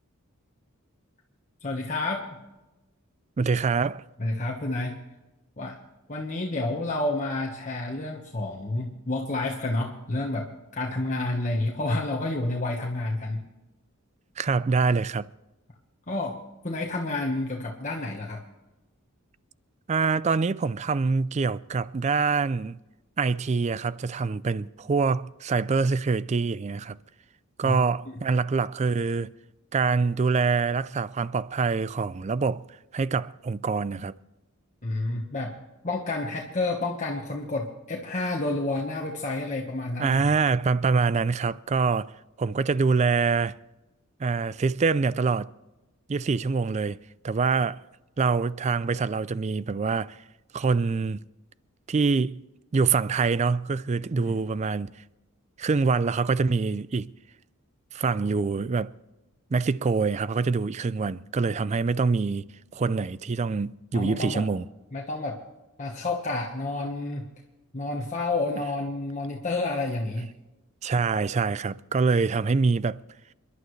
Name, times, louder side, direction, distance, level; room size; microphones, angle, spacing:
voice 1, 1.6-2.4 4.2-5.0 5.6-5.8 6.1-13.4 16.1-16.4 16.6-18.4 27.6-27.8 28.1-28.2 34.8-35.6 35.8-40.2 54.2-54.4 63.9-64.5 64.9-65.4 65.8-67.3 67.7-70.3, left 2 dB, 35° left, 1.3 m, -29 dB
voice 2, 3.4-4.0 14.4-15.3 19.9-22.8 23.2-27.0 27.6-29.3 29.7-32.6 32.9-34.1 40.0-42.1 42.4-43.6 44.2-45.5 46.1-47.8 48.2-50.2 50.5-51.2 51.9-52.4 52.7-54.9 55.6-57.1 57.9-58.9 59.5-64.6 70.8-73.0, right 4 dB, 30° right, 0.4 m, -25 dB
29.0 x 11.5 x 3.2 m
head